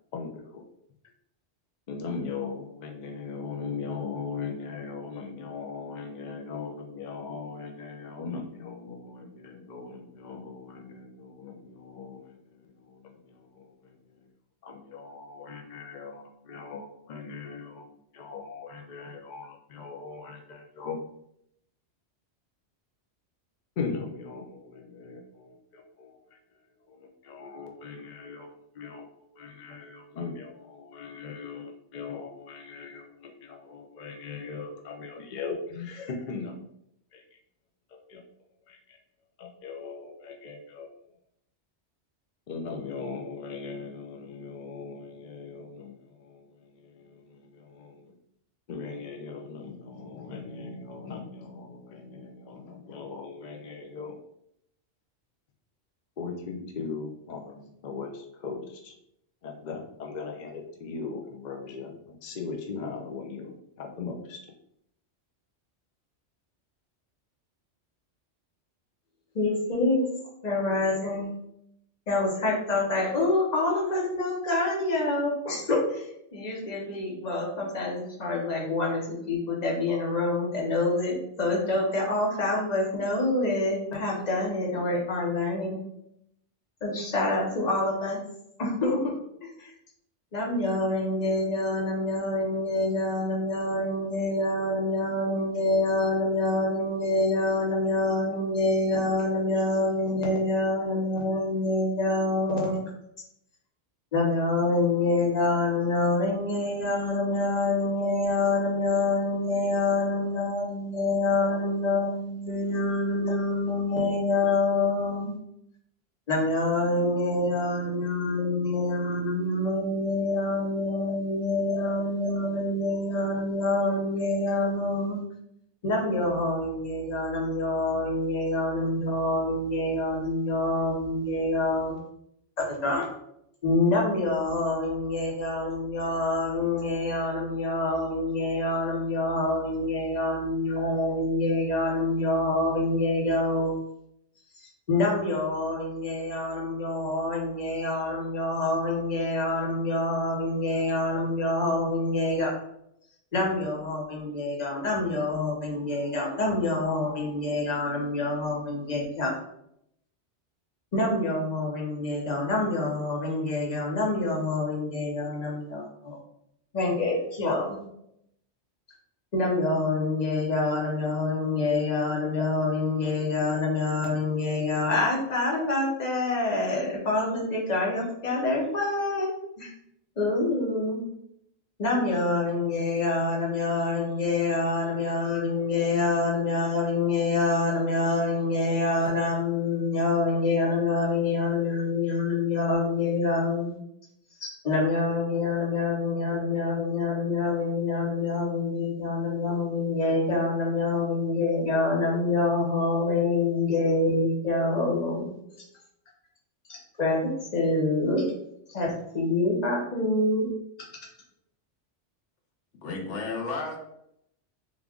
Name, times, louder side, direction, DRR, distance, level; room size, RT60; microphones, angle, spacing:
voice 1, 0.1-0.6 1.9-13.9 14.6-17.8 18.1-21.0 23.8-26.4 26.9-36.6 37.1-37.2 38.1-38.2 38.7-39.0 39.4-40.9 42.5-48.2 48.7-54.2 56.2-58.9 59.4-64.5, left 4 dB, 55° left, 1 dB, 0.5 m, -39 dB
voice 2, 69.3-70.1 70.4-71.3 72.1-85.8 86.8-88.2 88.6-89.1 89.4-89.7 90.3-102.8 104.1-115.3 116.3-125.2 125.8-132.0 132.7-133.1 133.6-143.8 144.5-152.5 153.3-159.3 160.9-166.2 166.7-167.8 169.3-179.7 180.2-181.0 181.8-193.7 194.4-205.6 207.0-208.3 208.7-208.9 209.1-210.5, left 2 dB, 40° left, -2 dB, 1.0 m, -26 dB
voice 3, 212.7-213.8, left 3 dB, 80° left, 2 dB, 1.0 m, -32 dB
3.5 x 2.4 x 3.6 m, 0.75 s
omnidirectional pair, 1.2 m